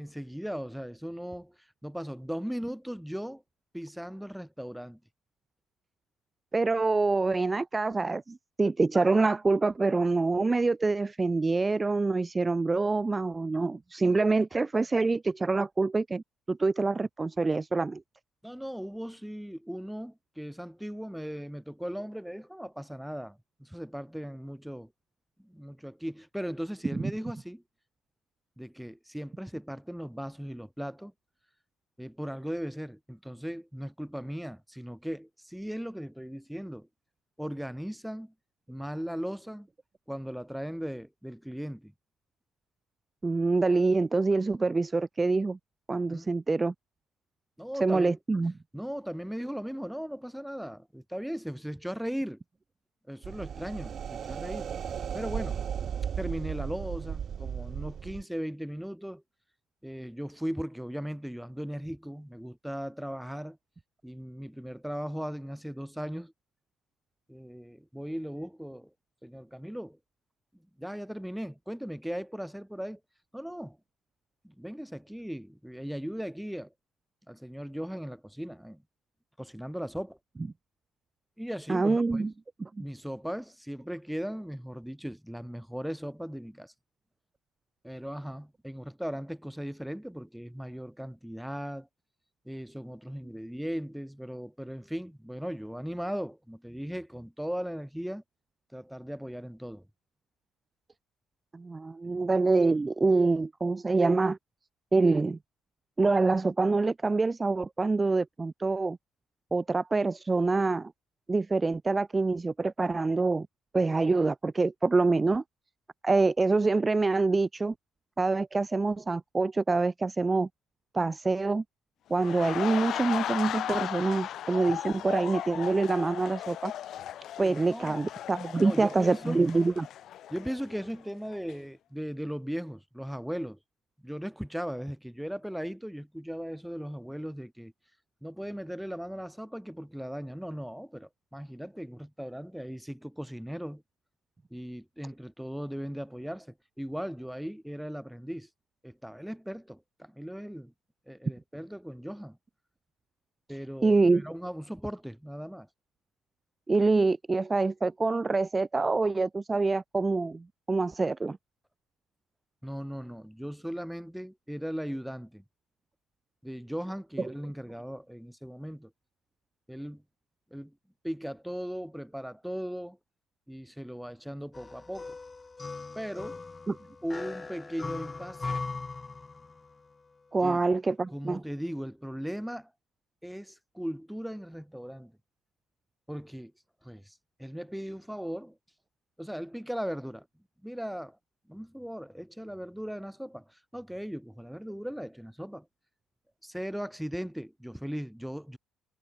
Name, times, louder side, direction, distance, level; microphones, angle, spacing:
voice 1, 0.0-1.6 1.8-3.4 3.7-5.0 18.4-24.9 25.4-27.6 28.6-31.1 32.0-36.9 37.4-38.3 38.7-39.7 40.1-41.9 46.1-46.3 47.6-48.1 48.7-52.4 53.1-54.7 55.1-55.6 56.2-59.2 59.8-63.6 64.0-66.3 67.3-68.9 69.2-70.0 70.8-73.0 73.3-73.8 74.4-76.7 77.3-78.8 79.4-80.2 81.4-82.3 82.8-86.7 87.8-91.9 92.5-98.2 98.7-99.8 127.4-128.1 128.6-129.4 130.3-133.6 134.0-137.7 138.2-143.8 144.5-148.5 148.8-150.7 151.1-152.4 153.5-155.7 162.6-165.4 166.4-168.9 169.7-170.0 170.5-170.7 171.0-173.0 173.5-175.2 176.0-176.4 177.0-178.6 180.4-180.6 181.1-182.7 183.2-185.1 186.1-186.5 186.8-188.6 189.2-190.3 190.6-191.2 191.5-195.7 196.4-198.6, equal, ahead, 2.1 m, -38 dB
voice 2, 6.5-16.2 16.5-18.0 43.2-45.6 45.9-46.7 47.8-48.5 81.7-82.3 82.6-82.7 101.5-104.4 104.9-105.4 106.0-109.0 109.5-110.9 111.3-113.5 113.7-115.4 116.0-117.7 118.2-120.5 120.9-121.6 122.1-126.7 127.4-129.9 153.8-154.3 156.7-161.4 176.7-176.8 180.3-181.4, right 3 dB, 15° right, 0.5 m, -26 dB
sound 1, 53.2-58.2, right 8 dB, 40° right, 5.2 m, -35 dB
sound 2, 122.2-131.0 131.3-131.5, left 11 dB, 55° left, 0.7 m, -36 dB
sound 3, 174.5-179.7, left 3 dB, 20° left, 5.0 m, -39 dB
cardioid pair, 125°, 0 cm